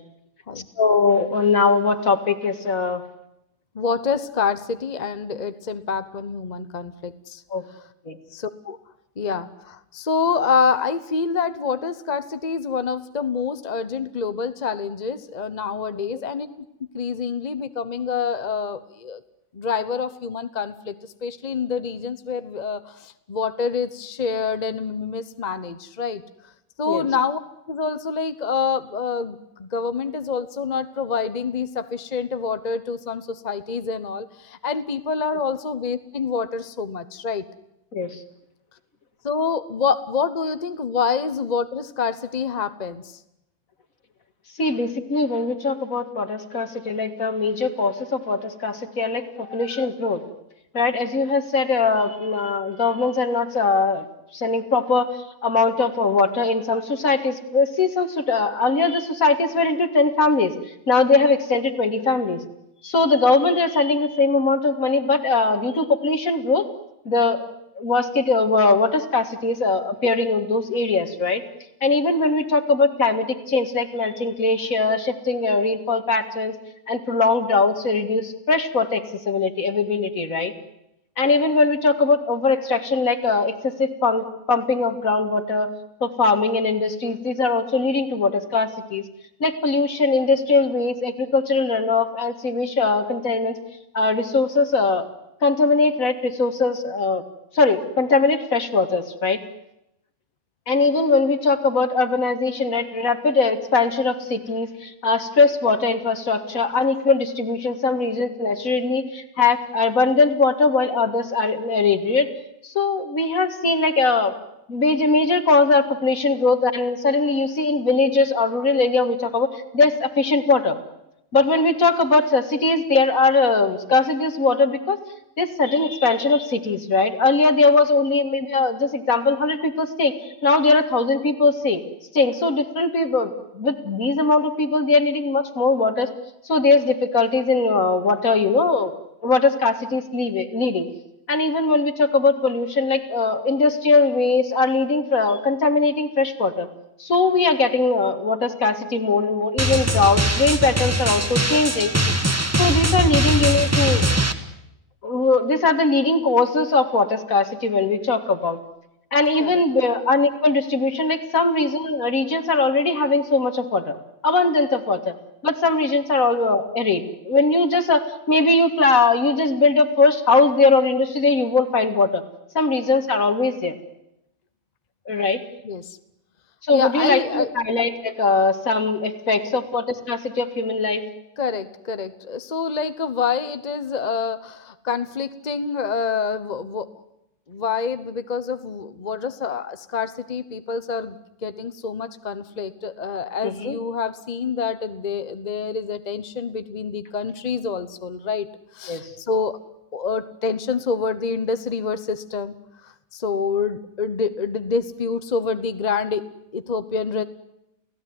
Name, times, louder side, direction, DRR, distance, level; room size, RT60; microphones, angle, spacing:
voice 1, 0.8-3.0 7.5-7.6 8.1-8.2 26.9-27.1 37.9-38.2 44.6-50.2 50.7-54.0 54.3-55.1 55.4-60.5 60.9-62.4 62.8-66.7 67.1-67.4 67.8-71.4 71.8-76.5 76.9-80.5 81.2-85.7 86.0-89.0 89.4-93.6 93.9-95.1 95.4-97.2 97.5-99.4 100.7-112.3 112.6-114.3 114.7-120.8 121.3-125.0 125.4-130.1 130.4-131.8 132.1-136.1 136.5-138.9 139.2-140.9 141.3-146.7 147.0-151.9 152.5-154.0 155.0-158.6 159.1-163.9 164.2-165.1 165.4-172.2 172.5-173.7 175.1-175.4 176.6-181.0 193.4-193.8 198.9-199.1, left 3 dB, 75° left, 8 dB, 2.4 m, -20 dB
voice 2, 3.7-7.4 8.3-8.8 9.2-16.5 16.9-19.2 19.5-20.9 21.2-26.2 26.8-27.4 27.7-37.4 39.2-43.0 159.4-159.6 175.6-175.9 176.7-177.5 181.4-186.9 187.5-191.2 191.4-198.5 198.7-199.6 199.9-202.5 202.8-206.2 206.5-207.2, left 5 dB, 35° left, 12 dB, 1.0 m, -26 dB
Drum, 149.6-154.3, equal, 10° right, 1.5 m, -21 dB
29.0 x 17.0 x 9.5 m, 0.84 s
omnidirectional pair, 1.5 m